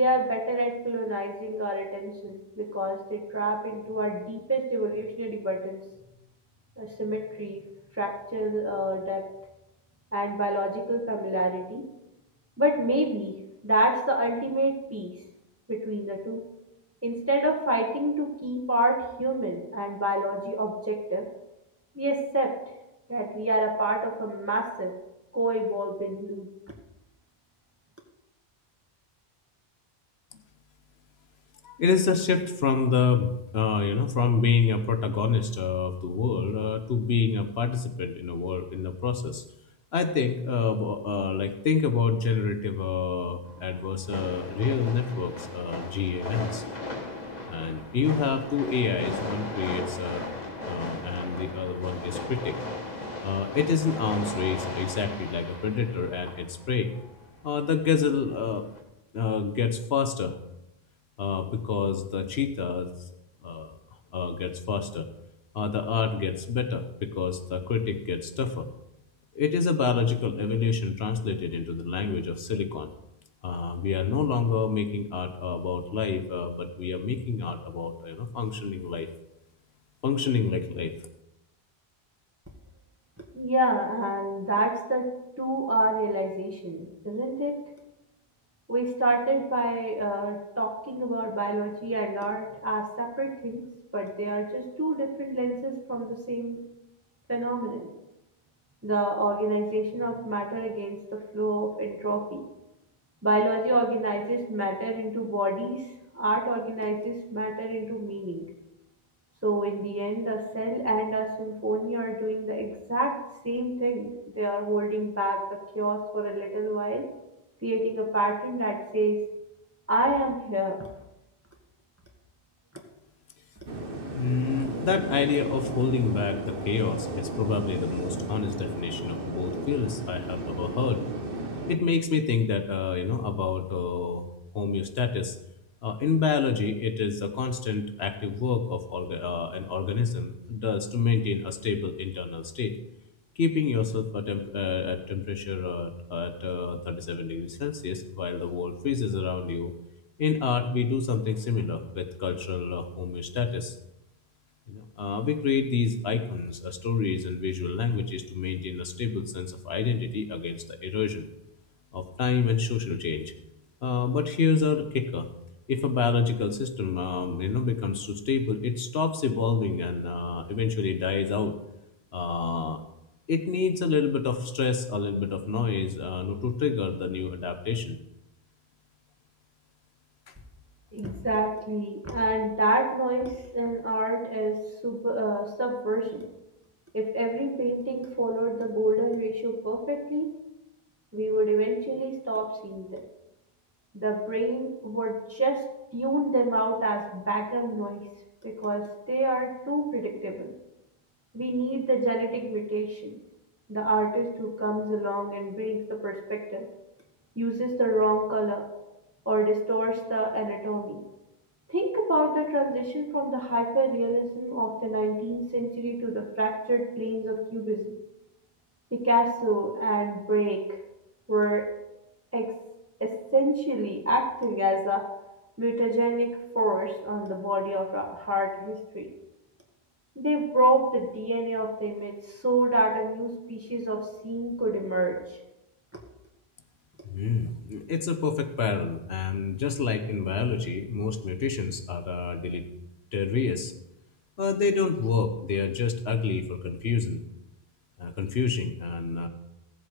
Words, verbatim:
They are better at colonizing our attention because they trap into our deepest evolutionary buttons, uh, symmetry, fractal uh, depth, and biological familiarity. But maybe that's the ultimate peace between the two. Instead of fighting to keep our human and biology objective, we accept that we are a part of a massive co evolving loop. It is a shift from the uh, you know from being a protagonist of the world uh, to being a participant in a world in the process. I think uh, wo- uh, like think about generative uh, adversarial networks, uh, G A Ns, and you have two A Is. One creates uh, uh, and the other one is critic. Uh, it is an arms race, exactly like a predator and its prey. Uh, the gazelle uh, uh, gets faster uh, because the cheetahs uh, uh, gets faster. Uh, the art gets better because the critic gets tougher. It is a biological evolution translated into the language of silicon. Uh, we are no longer making art about life, uh, but we are making art about you know functioning life, functioning like life. Yeah, and that's the two hour realization, isn't it? We started by uh, talking about biology and art as separate things, but they are just two different lenses from the same phenomenon. The organization of matter against the flow of entropy. Biology organizes matter into bodies, art organizes matter into meaning. So, in the end, a cell and a symphony are doing the exact same thing. They are holding back the chaos for a little while, creating a pattern that says, I am here. Mm, that idea of holding back the chaos is probably the most honest definition of both feels I have ever heard. It makes me think that uh, you know about uh, homeostasis. Uh, in biology, it is a constant active work of orga- uh, an organism does to maintain a stable internal state. Keeping yourself at, temp- uh, at temperature uh, at uh, thirty-seven degrees Celsius while the world freezes around you. In art, we do something similar with cultural uh, homeostasis. You know, uh, we create these icons, uh, stories, and visual languages to maintain a stable sense of identity against the erosion of time and social change. Uh, but here's a kicker: if a biological system, um, you know, becomes too stable, it stops evolving and uh, eventually dies out. Uh, it needs a little bit of stress, a little bit of noise uh, to trigger the new adaptation. Exactly, and that noise in art is super, uh, subversion. If every painting followed the golden ratio perfectly, we would eventually stop seeing them. The brain would just tune them out as background noise because they are too predictable. We need the genetic mutation, the artist who comes along and breaks the perspective, uses the wrong color, or distorts the anatomy. Think about the transition from the hyperrealism of the nineteenth century to the fractured planes of Cubism. Picasso and Break were ex- essentially acting as a mutagenic force on the body of our art history. They broke the D N A of the image so that a new species of scene could emerge. Mm. It's a perfect parallel, and just like in biology, most mutations are uh, deleterious. Uh, they don't work; they are just ugly for confusion, uh, confusing, and uh,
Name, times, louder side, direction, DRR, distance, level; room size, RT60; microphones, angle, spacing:
voice 1, 0.0-5.8 6.8-7.6 8.0-9.2 10.1-11.8 12.6-13.3 13.6-15.1 15.7-16.4 17.0-21.3 22.0-22.5 23.1-24.9 25.3-26.5 83.3-85.1 85.4-87.6 88.7-93.6 93.9-96.6 97.3-97.9 98.8-102.4 103.2-105.9 106.1-108.4 109.4-113.2 113.4-114.1 114.4-117.1 117.6-119.2 119.9-120.8 180.9-184.6 184.8-186.3 186.9-190.3 191.1-193.0 193.9-195.6 195.9-198.0 198.4-200.5 201.3-203.2 203.7-206.6 207.4-208.7 209.3-211.0 211.7-217.9 218.9-220.8 221.3-221.7 222.3-222.5 223.0-225.0 225.6-229.1 230.2-235.2, right 1 dB, 15° right, -1 dB, 1.9 m, -27 dB
voice 2, 31.6-39.4 39.9-46.6 47.5-50.3 50.7-52.6 53.2-56.9 57.4-58.7 59.1-60.4 61.2-62.9 63.4-63.7 64.1-65.0 65.5-68.7 69.3-72.9 73.4-79.1 80.0-80.9 124.1-131.0 131.7-134.3 134.5-135.4 135.8-142.7 143.4-149.7 150.2-153.7 154.7-161.2 161.9-163.3 163.8-165.3 165.7-171.5 172.1-172.8 173.3-178.0 237.1-242.7 243.1-243.7 244.4-247.2 248.0-249.3, left 6 dB, 85° left, 8 dB, 1.2 m, -28 dB
sound 1, 43.4-58.8, left 2 dB, 45° left, 1.8 m, -37 dB
sound 2, 123.7-131.8, right 2 dB, 60° right, 1.5 m, -34 dB
16.0 x 7.5 x 4.9 m, 0.90 s
omnidirectional pair, 1.0 m